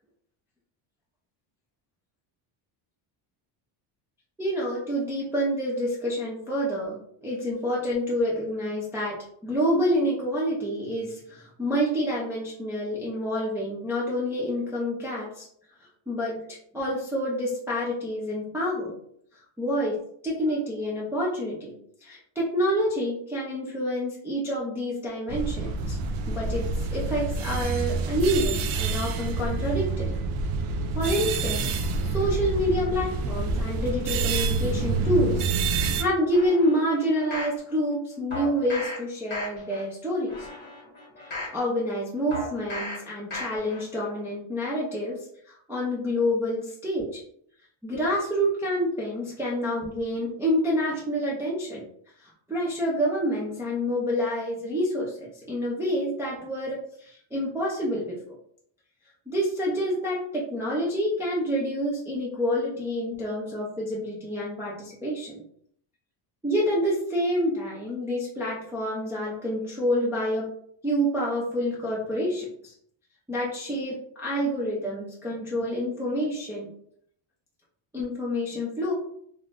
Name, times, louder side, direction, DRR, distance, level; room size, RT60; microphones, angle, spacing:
voice 1, 4.4-15.5 16.1-18.9 19.6-20.0 20.2-26.0 26.3-26.7 26.9-30.1 30.9-31.8 32.1-40.5 41.2-45.2 45.5-47.2 47.8-51.9 52.5-58.4 59.3-65.4 66.4-70.5 70.8-72.7 73.3-76.7 77.9-78.9, equal, 5° right, -6 dB, 0.4 m, -28 dB
sound 1, 25.3-36.0, right 3 dB, 75° right, 0.5 m, -27 dB
sound 2, 36.3-37.6 38.3-39.0 39.3-39.8 40.3-41.6 42.3-43.0 43.3-43.8 44.2-44.3, left 2 dB, 20° left, 1.2 m, -36 dB
3.3 x 2.5 x 2.4 m, 0.66 s
cardioid pair, 150°, 49 cm